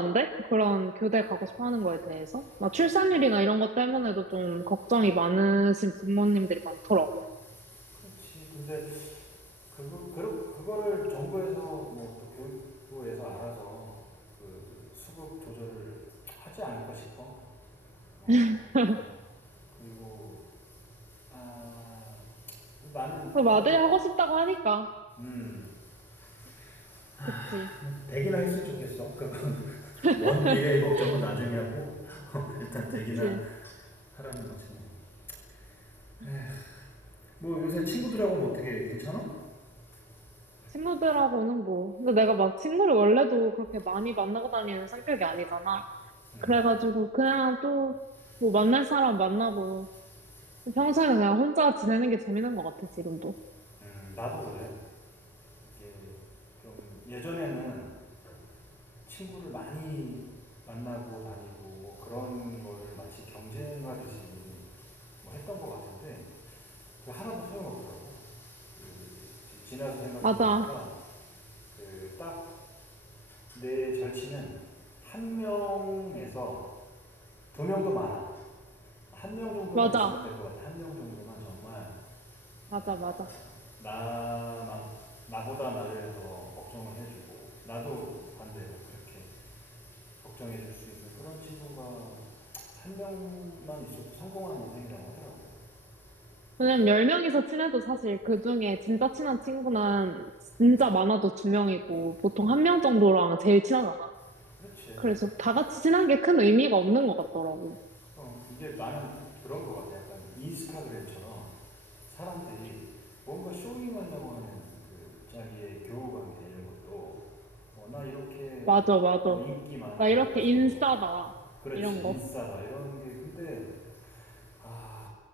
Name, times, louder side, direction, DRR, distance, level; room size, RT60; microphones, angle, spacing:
voice 1, 0.0-7.2 18.3-19.0 23.3-24.9 27.5-27.7 30.0-30.6 31.0-31.2 33.2-33.4 36.2-36.3 40.7-45.8 46.4-47.9 48.4-49.9 50.7-52.7 53.0-53.3 70.2-70.7 79.7-80.1 82.7-83.3 96.6-100.2 100.6-104.1 105.0-107.8 118.7-119.4 120.0-121.3 121.8-122.1, right 2 dB, 35° right, 9 dB, 1.0 m, -25 dB
voice 2, 9.8-10.3 10.7-12.1 12.4-12.5 12.9-13.8 15.2-15.3 15.6-15.7 16.6-16.8 20.0-20.1 21.3-21.7 22.9-23.3 23.7-23.8 25.2-25.4 27.2-28.6 29.0-29.5 30.1-31.8 32.3-32.4 32.7-33.3 34.2-34.4 36.2-36.5 37.4-39.2 46.5-46.6 54.2-54.7 57.1-57.7 59.2-60.2 60.7-61.2 62.1-62.7 63.5-63.9 65.5-65.8 66.0-66.1 67.2-67.7 69.7-70.2 70.7-70.8 71.8-72.3 73.6-74.4 75.1-76.5 77.6-78.2 79.2-81.1 81.6-81.8 83.8-84.8 85.3-86.4 86.7-87.1 87.7-88.0 90.4-90.6 91.2-92.0 92.9-93.9 94.2-94.9 108.2-109.1 109.5-109.8 110.4-111.0 112.2-112.7 113.3-114.4 115.3-116.2 116.9-117.0 117.9-118.7 119.2-120.1 121.6-121.8 122.0-123.6, equal, 10° left, -2 dB, 6.7 m, -35 dB
27.5 x 21.0 x 9.6 m, 1.2 s
head